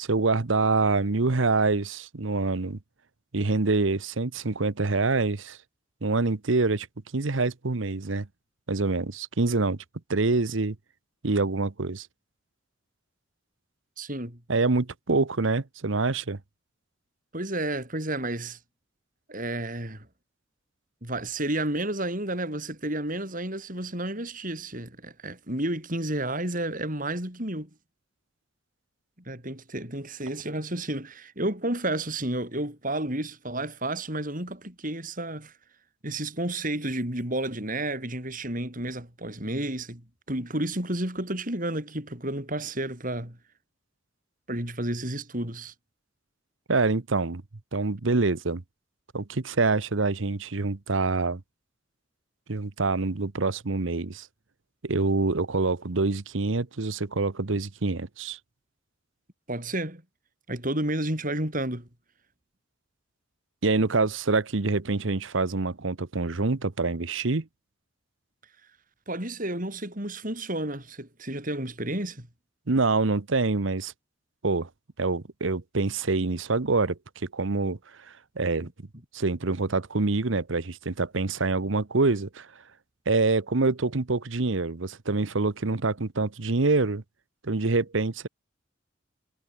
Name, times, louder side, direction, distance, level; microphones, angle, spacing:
voice 1, 0.0-2.8 3.3-5.6 6.0-6.9 7.1-8.3 8.7-9.8 10.1-10.8 11.2-12.1 14.5-16.4 46.7-47.4 47.7-48.6 49.1-51.4 52.5-54.3 54.8-58.4 63.6-67.5 72.7-73.9 74.4-74.7 75.0-77.8 78.4-78.7 79.1-82.5 83.1-87.0 87.4-88.3, right 3 dB, 70° right, 1.0 m, -26 dB
voice 2, 14.0-14.4 17.3-18.6 19.3-20.1 21.0-27.7 29.2-35.5 36.0-43.4 44.5-45.7 59.5-60.0 60.5-61.9 69.1-72.3, right 1 dB, 40° right, 7.4 m, -31 dB
head